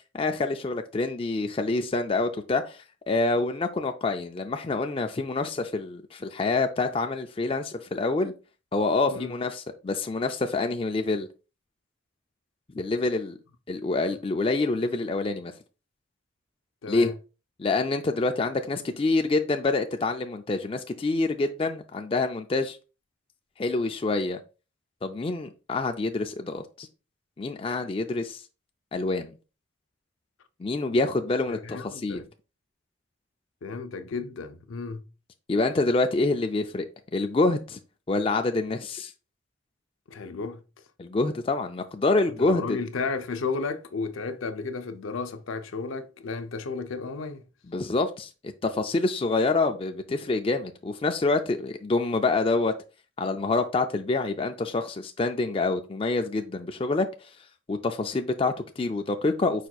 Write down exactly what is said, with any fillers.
آآ خلّي شغلك ترندي، خلّيه stand out وبتاع، آآ ولنكن واقعيين، لمّا إحنا قُلنا في منافسة في ال في الحياة بتاعة عمل الfreelancer في الأول، هو آه في إمم. منافسة، بس منافسة في أنهي level؟ في الlevel ال الق القليل والlevel الأولاني مثلًا. ليه؟ تمام. لأن أنت دلوقتي عندك ناس كتير جدًا بدأت تتعلم مونتاج، وناس كتير جدًا عندها المونتاج حلو شوية. طب مين قعد يدرس إضاءات؟ مين قعد يدرس ألوان؟ مين وبياخد باله من التفاصيل؟ فهمتك. فهمتك جدًا. إمم. يبقى أنت دلوقتي إيه اللي بيفرق، الجهد والّا عدد الناس؟ الجهد. الجهد طبعًا، مقدار أنت لو الجهد راجل تعب في شغلك وتعبت قبل كده في الدراسة بتاعة شغلك، لأ أنت شغلك هيبقى مميز. بالضبط، التفاصيل الصغيرة ب بتفرق جامد، وفي نفس الوقت ضُم بقى دوّة على المهارة بتاعة البيع، يبقى أنت شخص standing out مميز جدًا بشغلك، والتفاصيل بتاعته كتير ودقيقة وف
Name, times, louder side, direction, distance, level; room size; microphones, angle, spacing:
voice 1, 0.1-2.8 3.1-8.3 8.7-11.3 12.7-13.4 13.7-15.5 16.9-17.1 17.6-22.8 23.6-24.4 25.0-26.9 27.4-28.4 28.9-29.3 30.6-32.2 35.5-36.9 37.1-37.8 38.1-39.1 41.0-42.8 47.7-48.3 48.6-52.7 53.2-57.1 57.7-59.7, left 3 dB, 25° left, 0.3 m, -26 dB
voice 2, 16.8-17.1 31.5-32.3 33.6-35.1 40.1-40.6 42.4-47.4, left 4 dB, 80° left, 0.6 m, -33 dB
5.1 x 4.3 x 2.3 m
head